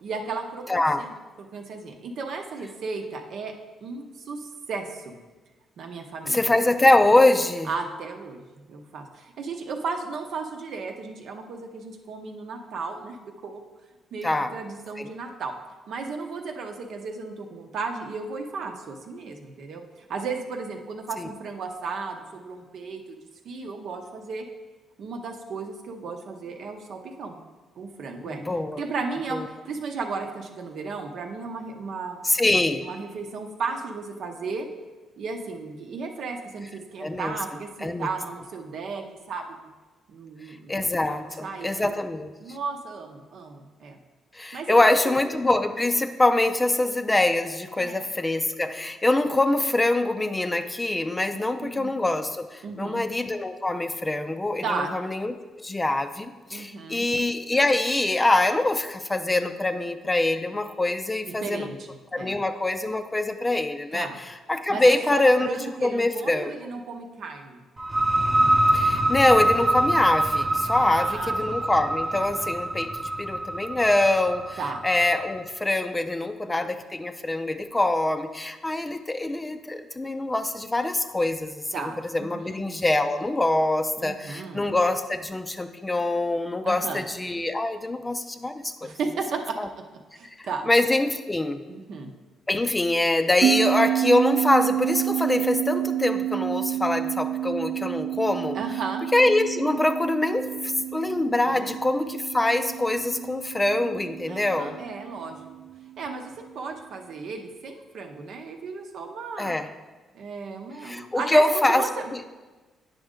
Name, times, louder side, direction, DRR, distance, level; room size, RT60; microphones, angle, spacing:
voice 1, 0.0-3.5 3.8-5.1 5.8-6.4 7.6-8.4 8.7-13.6 14.1-15.5 15.9-19.8 20.1-23.2 23.4-24.5 25.0-27.4 27.8-28.4 28.8-32.2 32.8-34.7 35.2-39.7 40.1-42.0 42.4-44.0 44.5-45.2 47.8-48.0 51.6-51.9 52.6-53.0 54.6-54.9 56.5-57.1 61.4-61.9 62.2-62.4 63.9-64.2 64.7-67.6 70.7-71.6 72.1-72.5 74.6-74.8 81.7-82.6 84.0-84.6 86.6-87.0 88.8-89.6 90.1-90.7 91.7-92.1 98.5-99.0 101.4-101.7 104.3-105.4 106.0-109.5 110.1-112.1, right 4 dB, 65° right, 4 dB, 0.9 m, -34 dB
voice 2, 0.7-1.1 6.3-7.7 14.2-14.5 15.0-15.1 21.2-21.3 28.3-28.8 29.3-29.4 32.2-32.9 37.0-37.4 37.8-38.1 40.7-42.3 44.3-61.7 62.1-66.5 68.7-81.8 82.1-88.9 89.6-89.7 90.2-91.6 92.5-98.6 99.1-104.8 109.4-109.7 110.8-111.9, left 2 dB, 15° left, 9 dB, 0.4 m, -24 dB
sound 1, 67.8-75.3, right 1 dB, 25° right, 0.9 m, -25 dB
sound 2, 93.4-106.2, right 12 dB, 45° right, 0.3 m, -29 dB
9.1 x 5.2 x 3.7 m, 1.3 s
cardioid pair, 90°, 0 cm